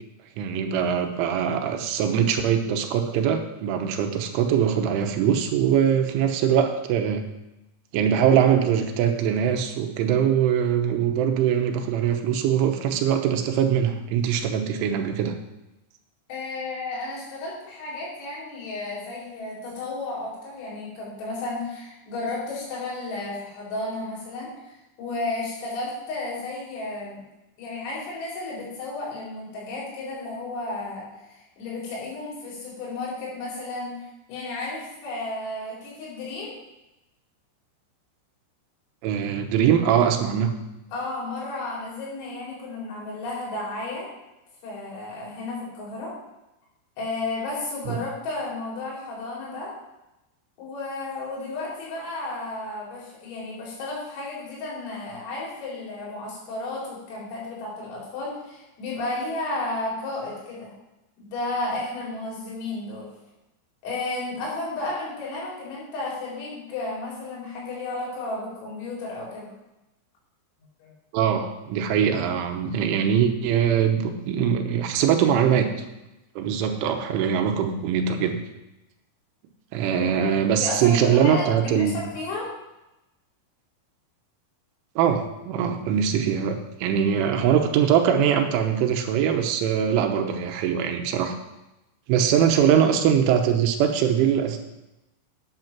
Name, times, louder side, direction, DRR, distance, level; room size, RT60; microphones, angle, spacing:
voice 1, 0.4-7.2 7.9-15.4 39.0-40.5 47.9-48.0 71.1-75.9 76.4-78.4 79.7-82.1 85.0-91.4 92.1-94.6, right 8 dB, 80° right, 6 dB, 3.3 m, -22 dB
voice 2, 16.3-27.2 27.6-34.0 34.3-36.5 40.9-44.1 44.6-46.2 47.0-49.7 50.6-60.7 61.2-63.1 63.8-69.5 70.8-70.9 80.0-82.5, left 2 dB, 85° left, -5 dB, 6.7 m, -33 dB
11.0 x 8.3 x 6.0 m, 0.95 s
omnidirectional pair, 5.8 m